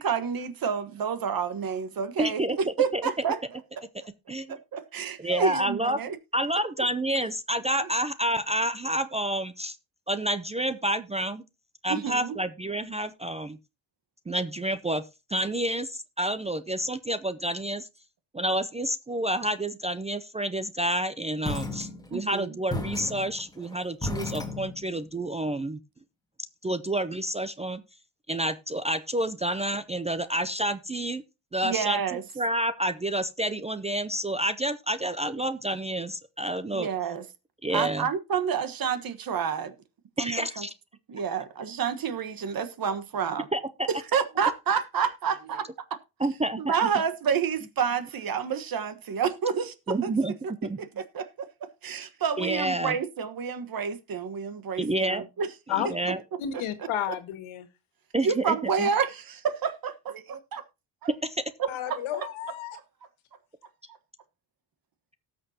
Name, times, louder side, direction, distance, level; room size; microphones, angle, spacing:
voice 1, 0.0-3.6 4.5-6.2 6.8-6.9 11.9-12.4 22.1-22.5 31.6-32.2 36.7-37.2 37.7-39.7 40.2-40.7 41.1-43.4 43.9-45.6 46.6-50.1 50.8-51.5 51.8-55.5 58.2-60.6 61.6-62.0 62.7-62.8, right 6 dB, 45° right, 1.4 m, -29 dB
voice 2, 2.2-3.0 4.3-4.6 5.2-6.0 6.3-9.8 10.1-11.4 11.8-13.6 14.3-15.0 15.3-17.9 18.3-25.8 26.6-27.8 28.3-31.2 31.5-32.0 32.4-36.9 37.6-38.1 40.2-40.7 43.5-43.6 46.2-46.7 49.9-50.3 50.6-50.8 52.4-53.0 54.8-55.2 55.9-56.2 58.1-58.9 61.1-61.4, right 1 dB, 15° right, 0.5 m, -29 dB
sound 1, 21.4-22.3 22.7-25.1, left 2 dB, 10° left, 1.8 m, -34 dB
voice 3, 56.4-57.7 61.7-62.8, left 10 dB, 85° left, 1.9 m, -32 dB
18.0 x 6.7 x 2.8 m
cardioid pair, 125°, 47 cm